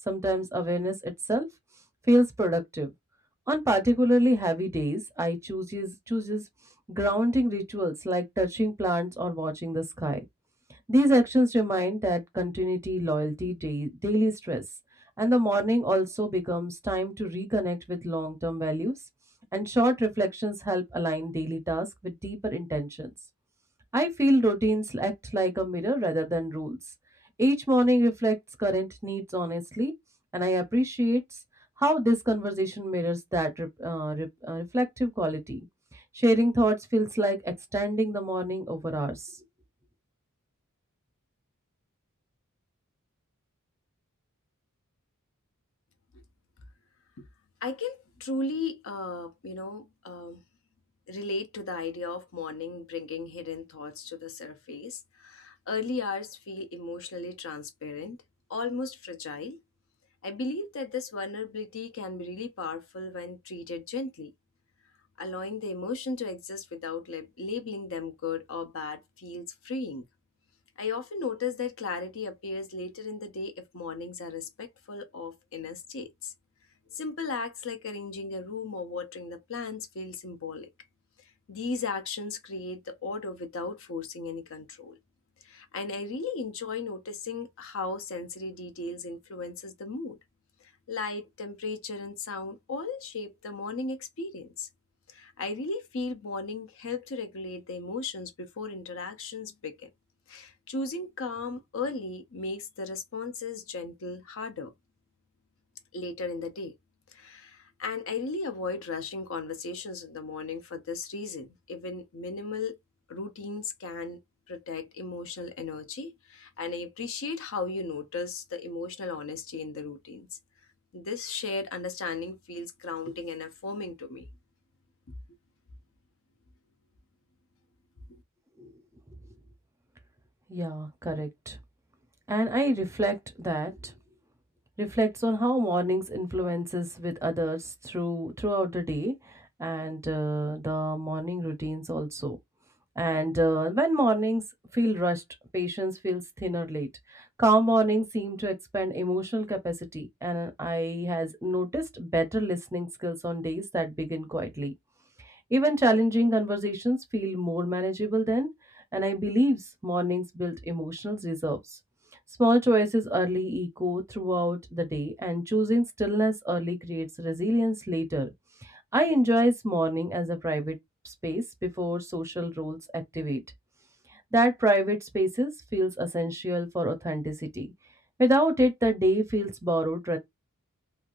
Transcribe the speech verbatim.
Sometimes awareness itself feels productive. On particularly heavy days, I chooses chooses grounding rituals like touching plants or watching the sky. These actions remind that continuity, loyalty, da- daily stress, and the morning also becomes time to reconnect with long term values, and short reflections help align daily tasks with deeper intentions. I feel routines act like a mirror rather than rules. Each morning reflects current needs honestly, and I appreciate how this conversation mirrors that rep- uh, rep- uh, reflective quality. Sharing thoughts feels like extending the morning over hours. I can truly, uh, you know, um, relate to the idea of morning bringing hidden thoughts to the surface. Early hours feel emotionally transparent, almost fragile. I believe that this vulnerability can be really powerful when treated gently. Allowing the emotion to exist without lab- labeling them good or bad feels freeing. I often notice that clarity appears later in the day if mornings are respectful of inner states. Simple acts like arranging a room or watering the plants feel symbolic. These actions create the order without forcing any control. And I really enjoy noticing how sensory details influences the mood. Light, temperature and sound all shape the morning experience. I really feel morning help to regulate the emotions before interactions begin. Choosing calm early makes the responses gentle harder later in the day. And I really avoid rushing conversations in the morning for this reason. Even minimal routines can protect emotional energy, and I appreciate how you notice the emotional honesty in the routines. This shared understanding feels grounding and affirming to me. Yeah, correct. And I reflect that reflects on how mornings influences with others through throughout the day and uh, the morning routines also. And uh, when mornings feel rushed, patience feels thinner late. Calm mornings seem to expand emotional capacity, and I has noticed better listening skills on days that begin quietly. Even challenging conversations feel more manageable then, and I believe mornings build emotional reserves. Small choices early echo throughout the day, and choosing stillness early creates resilience later. I enjoy morning as a private space before social roles activate. That private spaces feels essential for authenticity. Without it, the day feels borrowed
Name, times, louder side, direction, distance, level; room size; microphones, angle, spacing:
voice 1, 0.1-1.5 2.1-2.9 3.5-6.4 6.9-10.2 10.9-14.6 15.2-18.9 19.5-23.1 23.9-26.8 27.4-29.9 30.3-31.2 31.8-35.6 36.1-39.2 128.6-128.7 130.5-131.6 132.3-133.9 134.8-139.1 139.6-142.4 143.0-144.4 144.7-145.2 145.5-154.7 155.5-158.5 158.9-161.6 162.4-168.3 168.6-170.8 171.0-173.4 174.3-177.7 178.2-180.2, equal, 15° right, 0.5 m, -27 dB
voice 2, 47.6-50.4 51.1-58.2 58.5-59.6 60.2-64.3 65.2-70.0 70.8-76.3 76.9-80.7 81.5-85.0 85.4-90.2 90.9-94.7 95.1-99.9 100.3-104.7 105.9-106.7 107.1-112.8 113.1-114.2 114.5-120.3 120.9-124.2 128.1-128.2, left 4 dB, 60° left, 0.6 m, -36 dB
3.1 x 2.4 x 2.5 m
head